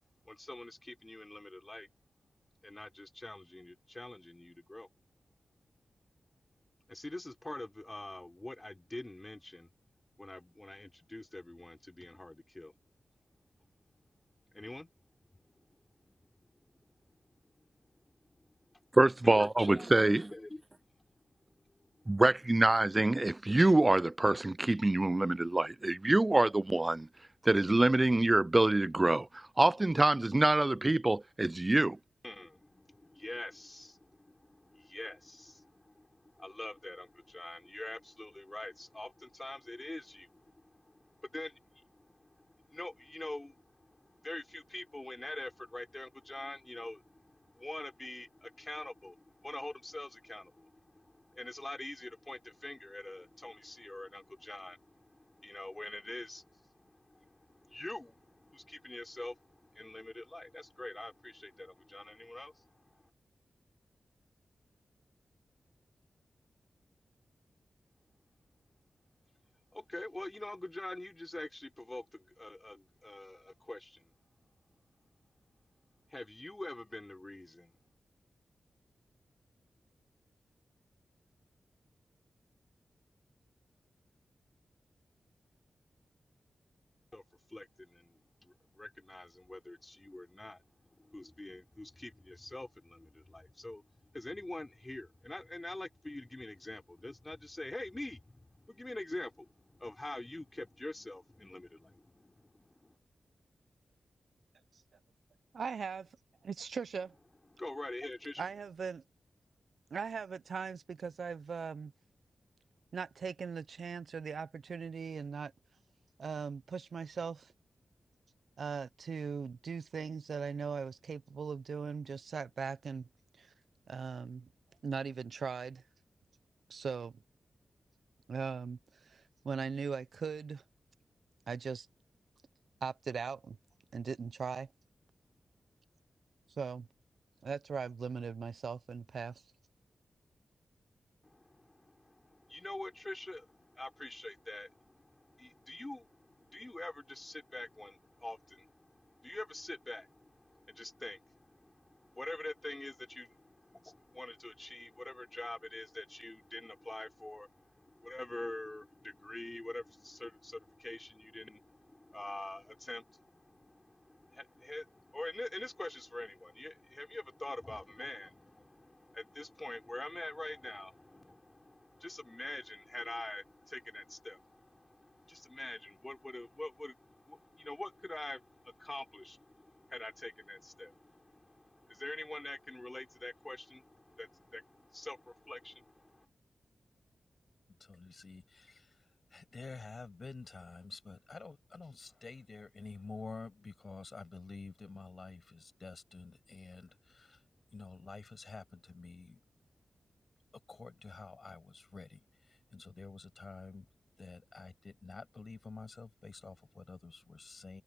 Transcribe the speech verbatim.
when someone is keeping you in limited light and not just challenging you, challenging you to grow. And see, this is part of uh, what I didn't mention when I when I introduced everyone to being hard to kill. Anyone? First of all, I would say recognizing if you are the person keeping you in limited light, if you are the one that is limiting your ability to grow. Oftentimes, it's not other people, it's you. Mm. Yes. Yes. I love that, Uncle John. You're absolutely right. Oftentimes, it is you. But then, no, you know, very few people in that effort right there, Uncle John, you know, want to be accountable, want to hold themselves accountable. And it's a lot easier to point the finger at a Tony C or an Uncle John, you know, when it is you who's keeping yourself in limited light. That's great. I appreciate that, Uncle John. Anyone else? Okay. Well, you know, Uncle John, you just actually provoked a, a, a, a question. Have you ever been the reason reflecting and recognizing whether it's you or not who's being who's keeping yourself in limited life? So is anyone here, and I and I like for you to give me an example. Let's not just say, hey, me, but give me an example of how you kept yourself in limited life. I have. It's Trisha. Go right ahead, Trisha. I haven't. I have at times because I've um, not taken the chance or the opportunity and not um, pushed myself uh, to do things that I know I was capable of doing. Just sat back and um, not even tried. So um, when I knew I could, I just opted out and didn't try. So that's where I've limited myself in the past. You know what, Trisha? I appreciate that. Do you do you ever just sit back one often? Do you ever sit back and just think, whatever that thing is that you wanted to achieve, whatever job it is that you didn't apply for, whatever degree, whatever cert- certification you didn't uh, attempt, ha- ha- or in this, and this question is for anyone, you, have you ever thought about, man, at this point where I'm at right now, just imagine had I taken that step. Just imagine what would have, what would, what, you know, what could I have accomplished had I taken that step? Is there anyone that can relate to that question, that that self-reflection? Totally. See, there have been times, but I don't, I don't stay there anymore because I believe that my life is destined, and you know, life has happened to me according to how I was ready. And so there was a time that I did not believe in myself based off of what others were saying.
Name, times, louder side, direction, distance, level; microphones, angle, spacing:
voice 1, 0.2-1.9 2.6-4.9 6.9-9.7 10.2-12.7 14.5-14.9 16.0-16.1 17.1-17.2 17.4-17.5 18.4-18.8 19.2-20.6 21.1-21.2 21.9-22.1 32.2-63.1 69.7-74.1 76.1-77.7 87.1-87.2 87.5-90.6 91.0-103.0 107.5-108.4 141.2-186.3, left 2 dB, 25° left, 4.9 m, -45 dB
voice 2, 18.9-20.2 22.1-27.1 27.4-32.0, right 2 dB, 30° right, 0.5 m, -26 dB
voice 3, 105.5-106.1 106.4-107.1 108.4-109.0 109.9-111.9 112.9-115.5 116.2-117.5 118.6-123.1 123.4-123.5 123.9-124.5 124.8-125.8 126.7-127.1 128.3-128.8 129.1-130.6 131.5-131.9 132.8-133.6 133.9-134.7 136.6-136.9 137.4-139.4, right 5 dB, 75° right, 0.9 m, -39 dB
voice 4, 187.8-197.4 197.7-199.4 200.7-203.9 204.2-207.8, left 4 dB, 55° left, 7.9 m, -49 dB
cardioid pair, 45°, 0 cm